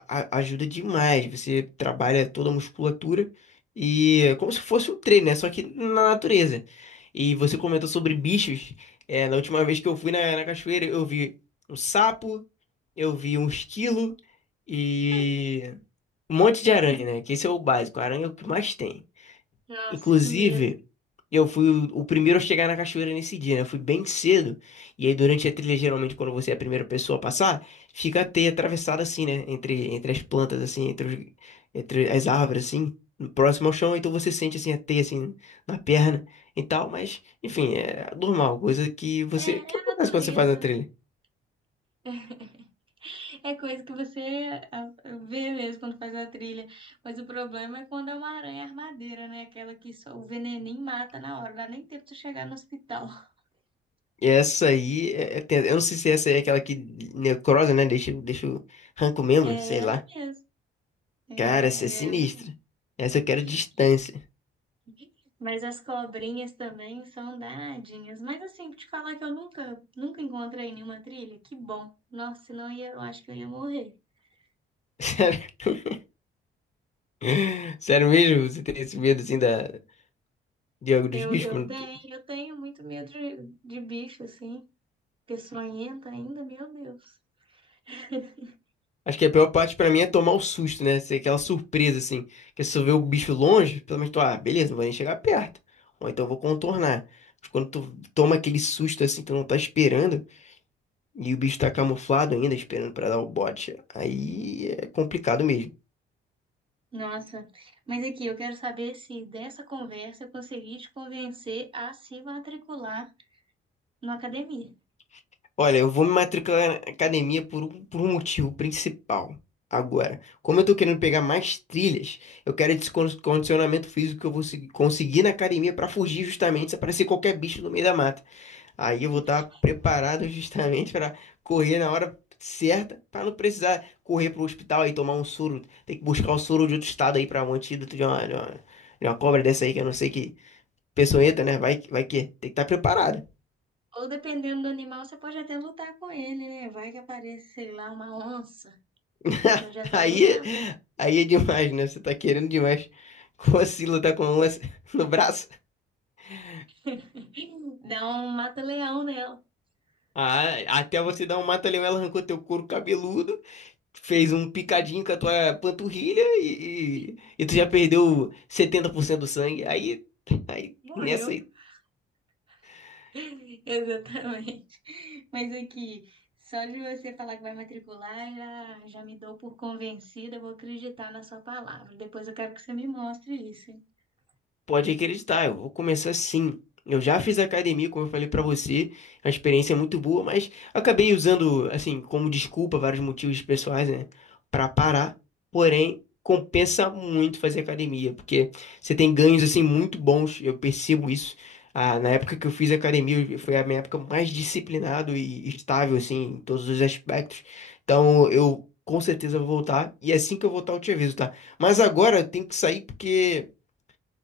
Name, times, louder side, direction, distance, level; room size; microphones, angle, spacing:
voice 1, 0.0-3.3 3.8-11.3 11.7-12.4 13.0-14.1 14.7-15.8 16.3-18.9 19.2-19.3 20.1-20.7 21.3-32.9 33.2-36.2 36.6-37.2 37.4-39.6 40.0-40.8 54.2-60.0 61.4-62.5 63.0-64.1 75.0-76.0 77.2-79.7 80.8-81.7 89.1-95.5 96.0-97.0 97.5-100.5 101.2-105.7 115.6-119.3 119.7-132.1 132.4-132.8 133.1-135.6 135.9-140.3 141.0-143.2 149.2-149.7 149.9-150.7 151.0-155.5 156.2-156.6 160.2-163.7 164.0-167.1 167.4-170.0 170.3-171.4 172.7-173.1 184.7-186.6 186.9-194.0 194.5-195.1 195.5-196.0 196.3-208.6 208.9-213.5, left 6 dB, 35° left, 0.4 m, -24 dB
voice 2, 19.7-20.7 39.4-40.7 42.0-42.7 43.0-53.3 59.4-60.3 61.3-62.5 64.9-65.1 65.4-73.9 81.1-84.6 85.3-87.2 87.5-88.6 89.8-89.9 106.9-113.1 114.0-114.7 129.1-129.3 143.9-148.8 149.6-150.5 156.8-159.4 166.9-167.3 170.8-171.8 172.5-172.6 173.1-174.6 174.8-183.8, right 2 dB, 25° right, 0.6 m, -36 dB
3.5 x 2.3 x 2.5 m
cardioid pair, 90°, 20 cm